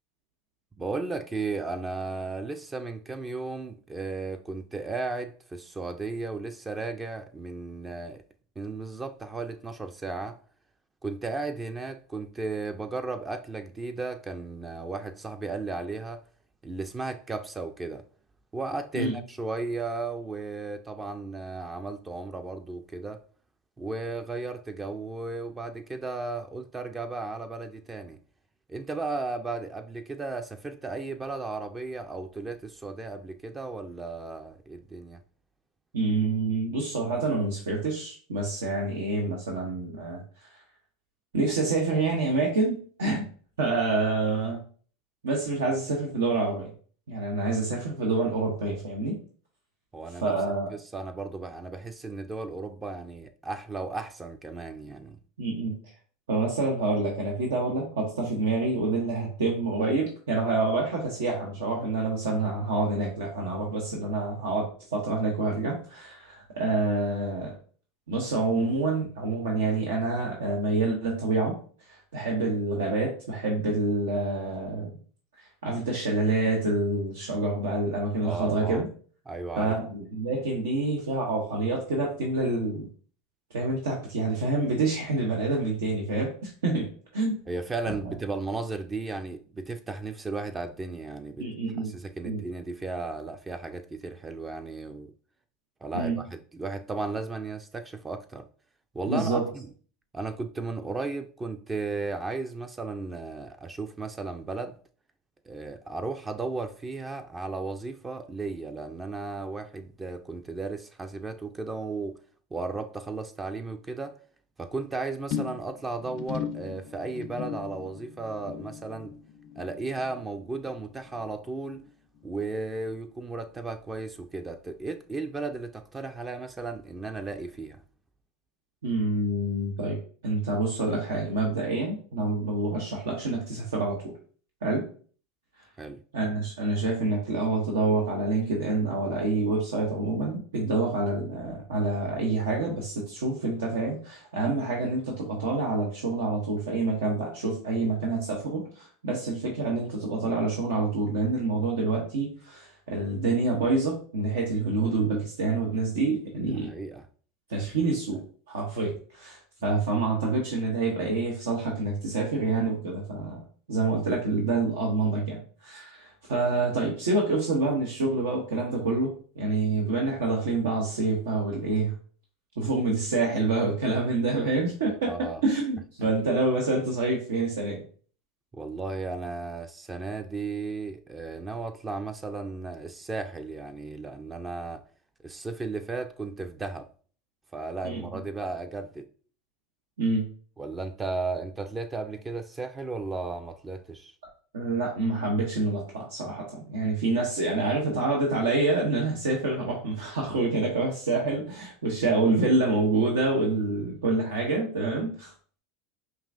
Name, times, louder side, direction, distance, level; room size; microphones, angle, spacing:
voice 1, 0.8-8.2 8.6-10.4 11.0-16.2 16.6-18.0 18.5-23.2 23.8-28.2 28.7-35.2 49.9-50.3 50.7-55.2 78.2-78.8 79.3-79.8 87.5-91.5 91.9-95.1 95.8-98.4 98.9-99.7 100.1-104.8 105.5-112.2 112.5-114.2 114.6-119.1 119.6-121.8 122.2-127.8 135.8-136.0 156.5-157.1 157.6-158.2 159.6-159.8 175.1-175.4 176.0-176.1 178.5-184.8 185.2-186.9 187.5-189.1 190.6-194.2, right 3 dB, 20° right, 0.4 m, -35 dB
voice 2, 35.9-40.5 41.3-43.3 43.6-44.6 45.2-46.7 47.1-49.2 50.2-50.7 55.4-55.7 56.3-67.5 68.1-71.6 71.9-74.9 75.4-78.9 79.6-82.9 83.5-86.9 87.1-87.4 91.4-91.9 92.2-92.4 95.9-96.2 99.0-99.5 128.8-134.0 134.6-134.9 136.1-156.7 157.5-158.2 158.5-163.4 163.7-171.9 172.6-177.8 187.8-188.0 190.0-190.3 194.5-205.3, right 3 dB, 85° right, 0.7 m, -27 dB
sound 1, 115.3-121.9 122.2-122.6 122.9-123.0, left 8 dB, 55° left, 0.4 m, -38 dB
5.4 x 2.5 x 2.5 m
hypercardioid pair, 100°, 0 cm